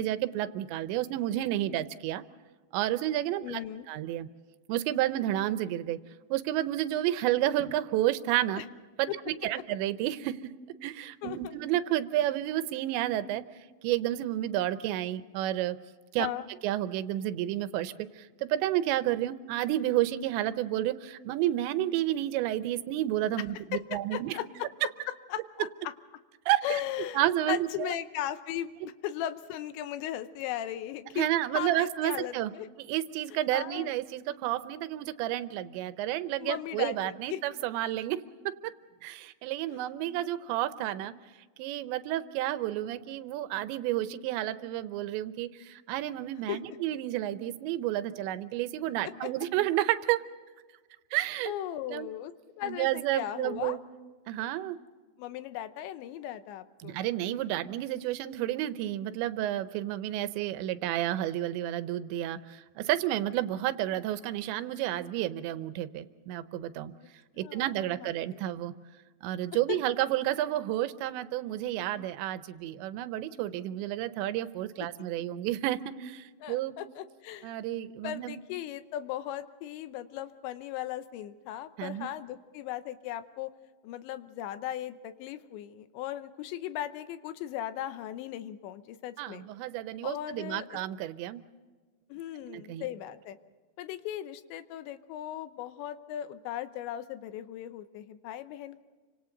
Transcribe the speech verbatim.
जाके प्लग निकाल दिया, उसने मुझे नहीं टच किया और उसने जाके ना प्लग हुँ। निकाल दिया। उसके बाद मैं धड़ाम से गिर गई। उसके बाद मुझे जो भी हल्का-फुल्का होश था ना, पता है मैं क्या कर रही थी? मुझे मतलब खुद पे अभी भी वो सीन याद आता है कि एकदम से मम्मी दौड़ के आई और क्या हो गया, हाँ। क्या हो गया? एकदम से गिरी मैं फर्श पे। तो पता है मैं क्या कर रही हूँ? आधी बेहोशी की हालत में बोल रही हूँ, "मम्मी मैंने टीवी नहीं चलाई थी, इसने ही बोला था मुझे टीवी चलाने के लिए।" आप समझ सच सकते हो? में काफ़ी मतलब सुन के मुझे हँसी आ रही है कि है ना? मतलब आप आप ऐसी समझ सकते हालत हो में कि इस चीज़ का डर नहीं हाँ। था, इस चीज़ का खौफ नहीं था कि मुझे करंट लग गया है। करंट लग गया मम्मी कोई बात नहीं, डाँटेंगी। सब सँभाल लेंगे। लेकिन मम्मी का जो खौफ था ना कि मतलब क्या बोलूँ मैं कि वो आधी बेहोशी की हालत में मैं बोल रही हूँ कि, "अरे मम्मी मैंने टीवी नहीं चलाई थी, इसने ही बोला था चलाने के लिए, इसी को डाँटना मुझे मैं डाँटा।" मतलब ओह! उसके बाद वैसे गज़ब क्या हुआ? का हाँ? मम्मी ने डाँटा या नहीं डाँटा आपको? अरे नहीं, वो डाँटने की सिचुएशन थोड़ी ना थी। मतलब अ, फिर मम्मी ने ऐसे लिटाया, हल्दी-वल्दी वाला दूध दिया। अ, सच में मतलब बहुत तगड़ा था, उसका निशान मुझे आज भी है मेरे अंगूठे पे, मैं आपको बताऊँ। इतना हाँ, तगड़ा बहुत करंट था बढ़िया। वो और जो भी हल्का-फुल्का सा वो होश था, मैं तो मुझे याद है आज भी और मैं बड़ी छोटी थी, मुझे लग रहा है थर्ड या फोर्थ क्लास में रही होंगी मैं। तो अरे! पर मतलब देखिए ये तो बहुत ही मतलब फ़नी वाला सीन था। है पर ना? हाँ, दुःख की बात है कि आपको मतलब ज़्यादा ये तकलीफ़ हुई और खुशी की बात है कि कुछ ज़्यादा हानि नहीं पहुँची सच हाँ, में। बहुत ज़्यादा नहीं हुआ, उसका और दिमाग काम कर गया कहीं न हुँ, कहीं। सही बात है। पर देखिए रिश्ते तो देखो बहुत उतार-चढ़ाव से भरे हुए होते हैं। भाई-बहन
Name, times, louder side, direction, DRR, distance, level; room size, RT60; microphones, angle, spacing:
voice 1, 0.0-2.2 2.7-3.6 3.9-4.3 4.7-6.0 6.3-8.6 9.0-9.1 9.4-10.4 10.8-13.4 13.8-15.8 16.1-16.3 16.6-24.3 26.5-26.8 27.1-27.9 31.1-32.5 32.8-38.2 38.6-38.7 39.0-41.1 41.6-50.2 51.1-51.5 51.9-52.1 52.6-53.8 54.3-54.8 56.8-66.9 67.3-68.7 69.2-76.8 77.4-78.4 81.8-82.1 89.2-91.4 92.5-92.9, right 13 dB, 85° right, 12 dB, 3.0 m, -31 dB
voice 2, 3.4-3.8 8.6-8.7 9.1-9.2 11.2-11.6 16.2-16.5 23.7-24.7 25.3-25.7 26.6-31.3 31.5-32.7 33.5-33.9 36.4-37.4 39.7-39.9 46.5-46.8 49.0-49.3 51.5-53.8 55.2-56.9 67.0-67.1 67.4-68.4 69.7-69.8 74.8-74.9 76.4-77.6 78.0-83.5 83.8-89.5 90.0-90.8 92.1-93.4 93.8-98.8, left 12 dB, 85° left, 11 dB, 3.1 m, -37 dB
29.0 x 25.5 x 3.9 m, 1.3 s
omnidirectional pair, 5.1 m